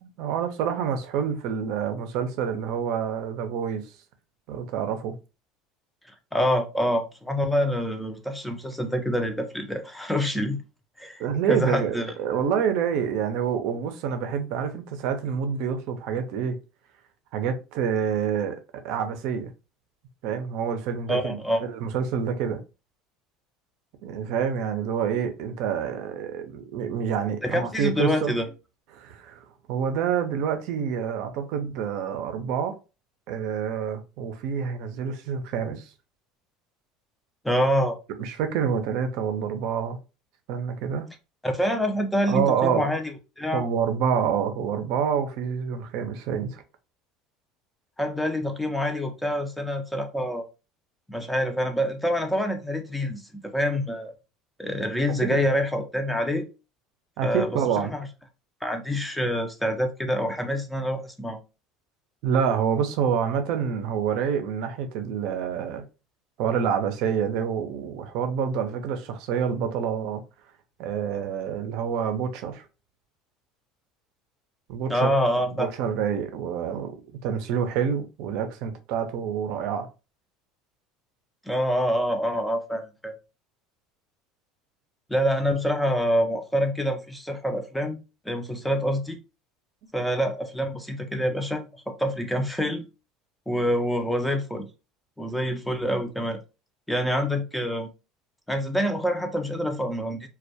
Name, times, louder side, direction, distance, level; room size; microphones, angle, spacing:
voice 1, 0.0-3.8 4.5-5.2 11.2-16.6 17.3-18.6 18.8-19.5 20.2-22.6 24.0-28.3 28.9-32.7 33.3-35.9 38.2-40.0 40.5-41.1 42.3-42.8 43.5-46.6 55.2-55.4 57.2-57.9 62.2-65.8 66.4-70.2 70.8-72.7 74.7-75.1 75.5-79.9, right 7 dB, 65° right, 0.5 m, -27 dB
voice 2, 6.3-10.6 11.0-12.1 21.1-21.6 27.4-28.5 37.4-38.0 41.4-43.6 48.0-50.4 51.1-54.1 54.6-56.5 57.2-57.6 57.9-58.1 58.6-61.4 74.9-75.7 81.5-83.1 85.1-88.0 88.3-89.2 89.9-92.9 93.5-94.7 95.2-96.4 96.9-97.9 98.5-100.3, equal, 5° left, 0.4 m, -26 dB
2.2 x 2.1 x 2.7 m
supercardioid pair, 115°, 0 cm